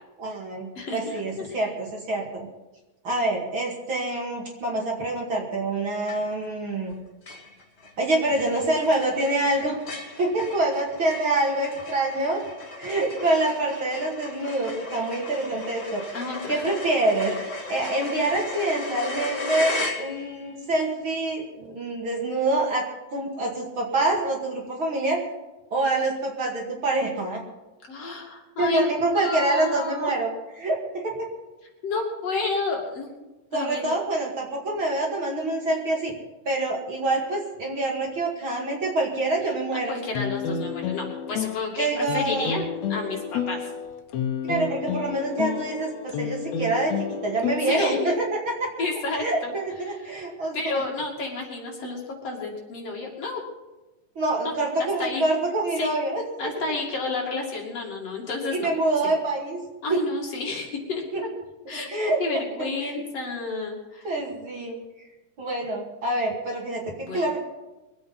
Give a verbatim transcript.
Ay, pues sí, eso es cierto, eso es cierto. A ver, este, vamos a preguntarte una. mm, Oye, pero yo no sé, el juego tiene algo. El juego tiene algo extraño con la parte de los desnudos. Está muy interesante esto. Ajá. ¿Qué prefieres? Eh, ¿Enviar accidentalmente un selfie mm, desnudo a, tu- a tus papás o a tu grupo familiar o a los papás de tu pareja? Yo creo que Ay, con cualquiera de los dos me muero. no puedo. A Sobre ver, todo, bueno, tampoco me veo tomándome un selfie así, pero igual pues enviarlo equivocadamente a cualquiera, yo me a muero. cualquiera de los dos me muero. No, pues supongo que Pero, preferiría a mis papás. claro, porque por lo menos ya tú dices, pues ellos siquiera de chiquita ya me vieron. Exacto. O sea, Pero no, ¿te imaginas a los papás de mi novio? No, no, no, corto con, hasta ahí. corto con mi Sí, novio hasta ahí quedó la relación. No, no, no. Entonces y me no, mudo de sí. país. Ay, no, sí. Qué vergüenza. Pues sí. Bueno, a ver, pero fíjate que Bueno, claro,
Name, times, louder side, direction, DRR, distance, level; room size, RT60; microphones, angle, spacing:
voice 1, 0.2-2.5 3.0-6.9 8.0-9.8 10.2-12.4 12.8-25.3 25.7-27.4 28.6-31.3 33.5-36.2 36.4-40.0 41.8-42.5 44.4-48.7 49.2-50.8 54.2-56.2 58.5-59.6 59.9-60.0 61.1-61.2 61.9-62.2 62.6-63.0 64.0-64.8 65.4-67.4, right 2 dB, 45° right, -1 dB, 2.7 m, -26 dB
voice 2, 0.8-1.6 16.1-16.6 17.8-17.9 27.9-30.1 31.8-33.8 39.7-43.7 47.6-48.1 48.8-49.5 49.9-50.3 50.5-53.4 54.4-54.5 54.8-55.2 55.8-55.9 56.4-58.7 59.8-61.0 61.7-61.9 62.2-64.1 67.0-67.2, left 3 dB, 55° left, -1 dB, 3.4 m, -31 dB
sound 1, 6.1-6.5 6.9-7.0 7.3-20.5, left 2 dB, 30° left, 1.2 m, -36 dB
sound 2, 40.2-48.2, left 7 dB, 70° left, 2.1 m, -30 dB
23.0 x 8.5 x 5.5 m, 1.1 s
omnidirectional pair, 3.5 m